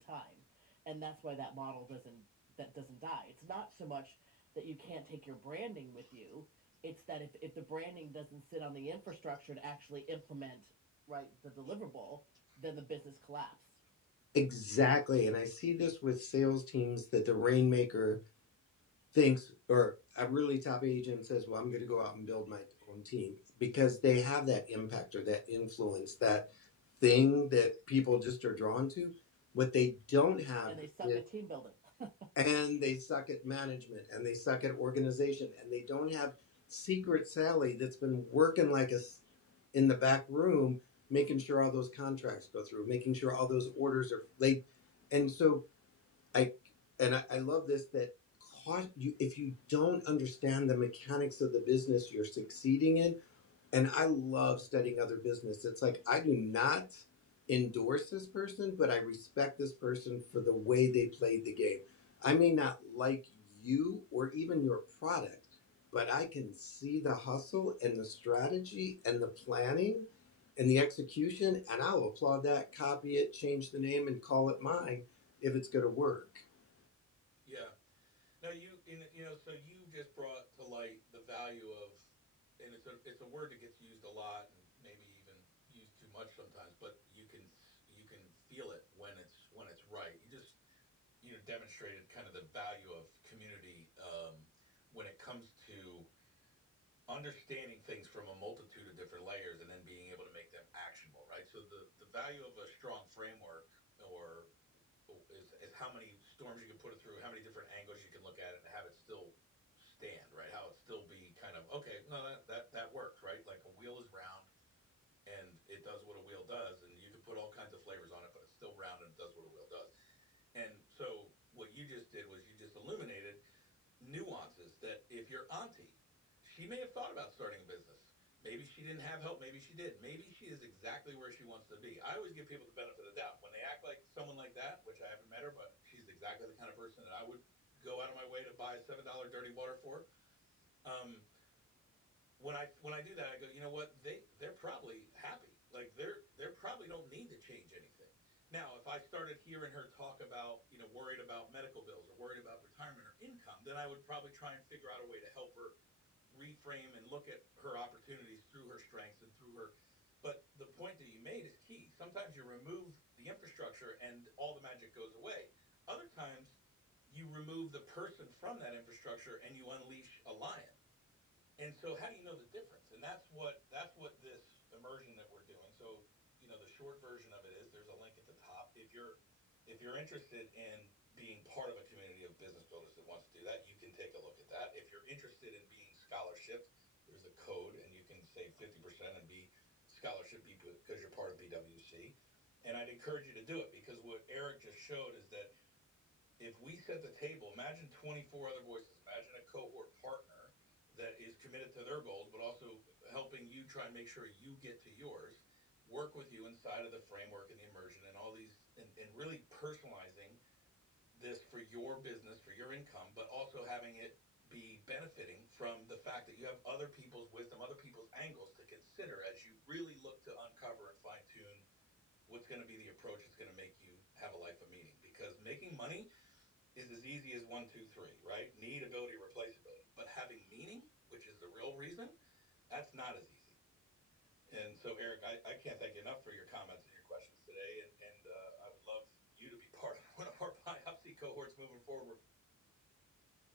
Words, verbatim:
time, and that's why that model doesn't that doesn't die. It's not so much that you can't take your branding with you. It's that if, if the branding doesn't sit on the infrastructure to actually implement right the deliverable, then the business collapses. Exactly, and I see this with sales teams that the Rainmaker thinks, or a really top agent says, well, I'm going to go out and build my own team, because they have that impact or that influence, that thing that people just are drawn to. What they don't have, and they suck is, at team building, and they suck at management, and they suck at organization, and they don't have Secret Sally that's been working like us in the back room, making sure all those contracts go through, making sure all those orders are laid. And so I, and I, I love this, that cost you, if you don't understand the mechanics of the business you're succeeding in, and I love studying other business. It's like, I do not endorse this person, but I respect this person for the way they played the game. I may not like you or even your product, but I can see the hustle and the strategy and the planning and the execution, and I'll applaud that, copy it, change the name, and call it mine if it's going to work. Yeah. Now, you, you know, so you just brought to light the value of, and it's a, it's a word that gets used a lot and maybe even used too much sometimes, but you can, you can feel it when it's, when it's right. You just, you know, demonstrated kind of the value of community um, when it comes to understanding things from a multitude of different layers and then being able to make them actionable, right? So the, the value of a strong framework or is, is how many storms you can put it through, how many different angles you can look at it and have it still stand, right? How it still be kind of, okay, no, that, that, that works, right? Like a wheel is round and it does what a wheel does, and you can put all kinds of flavors on it, but it's still round and it does what a wheel does. And so what you just did was you just illuminated nuances that if your auntie, she may have thought about starting a business. Maybe she didn't have help. Maybe she did. Maybe she is exactly where she wants to be. I always give people the benefit of the doubt. When they act like someone like that, which I haven't met her, but she's exactly the kind of person that I would go out of my way to buy a seven dollar dirty water for. Um, when I when I do that, I go, you know what? They they're probably happy. Like they're they're probably don't need to change anything. Now, if I started hearing her talk about, you know, worried about medical bills or worried about retirement or income, then I would probably try and figure out a way to help her reframe and look at her opportunities through her strengths and through her. But the point that you made is key. Sometimes you remove the infrastructure and all the magic goes away. Other times you remove the person from that infrastructure and you unleash a lion. And so how do you know the difference? And that's what that's what this immersion that we're doing. So, you know, the short version of it is there's a link at the top. If you're if you're interested in being part of a community of business builders that wants to do that, you can take a look at that. If you're interested in being scholarshiped, there's a code and you can save fifty percent and be scholarship because you're part of B W C. And I'd encourage you to do it, because what Eric just showed is that if we set the table, imagine twenty-four other voices, imagine a cohort partner that is committed to their goals, but also helping you try and make sure you get to yours, work with you inside of the framework and the immersion and all these, and, and really personalizing this for your business, for your income, but also having it be benefiting from the fact that you have other people's wisdom, other people's angles to consider as you really look to uncover and fine tune what's going to be the approach that's going to make you have a life of meaning. Because making money is as easy as one, two, three, right? Need, ability, replaceability. But having meaning, which is the real reason, that's not as easy. And so, Eric, I, I can't thank you enough for your comments and your questions today. And, and uh, I would love you to be part of one of our biopsy cohorts moving forward.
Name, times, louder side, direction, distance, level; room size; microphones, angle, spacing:
voice 1, 0.0-2.2 2.6-10.7 11.1-12.2 12.6-13.7 30.7-32.1, right 4 dB, 30° right, 0.4 m, -47 dB
voice 2, 14.3-18.2 19.1-23.3 23.6-26.4 27.0-29.1 29.5-30.7 31.0-31.2 32.4-36.3 36.7-39.1 39.7-40.8 41.1-44.6 45.1-45.6 46.3-46.5 47.0-48.1 48.4-53.2 53.7-57.0 57.5-61.8 62.2-63.2 63.6-65.4 65.9-70.1 70.6-75.0 75.4-76.4, left 6 dB, 50° left, 0.4 m, -33 dB
voice 3, 77.5-82.1 82.6-90.8 91.2-96.4 97.1-104.5 105.1-109.3 109.8-114.5 115.3-123.7 124.0-126.0 126.4-128.1 128.4-137.4 137.7-140.3 140.8-141.5 142.4-155.7 156.3-166.6 167.1-170.7 171.6-176.0 176.4-178.1 178.4-179.1 179.7-189.6 189.9-192.2 192.6-195.6 196.4-200.5 200.9-210.4 211.1-214.1 214.4-221.6 222.3-226.5 226.8-233.5 234.5-242.2, equal, 10° right, 1.3 m, -51 dB
2.4 x 2.3 x 2.3 m
wide cardioid pair, 125°, 31 cm